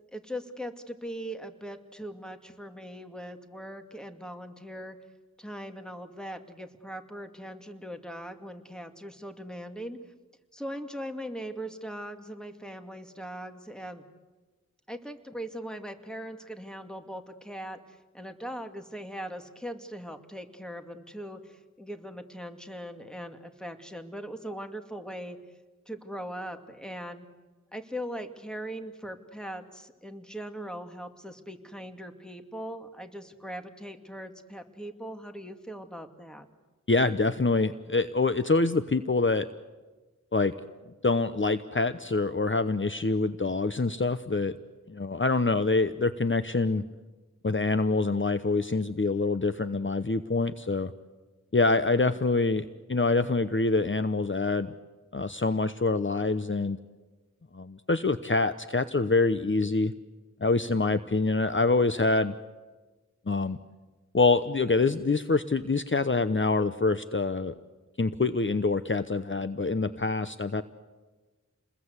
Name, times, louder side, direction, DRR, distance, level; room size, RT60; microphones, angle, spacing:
voice 1, 0.1-5.0 5.4-10.0 10.5-14.0 14.9-25.6 25.9-27.3 27.7-36.4, equal, 5° left, 6 dB, 2.4 m, -40 dB
voice 2, 36.9-39.5 40.3-40.5 41.0-44.5 44.9-46.8 47.4-50.9 51.5-54.7 55.1-56.8 57.5-59.9 60.4-62.3 63.3-63.6 64.1-67.5 68.0-70.6, left 3 dB, 40° left, 11 dB, 0.9 m, -25 dB
29.5 x 21.0 x 8.2 m, 1.3 s
wide cardioid pair, 45°, 29 cm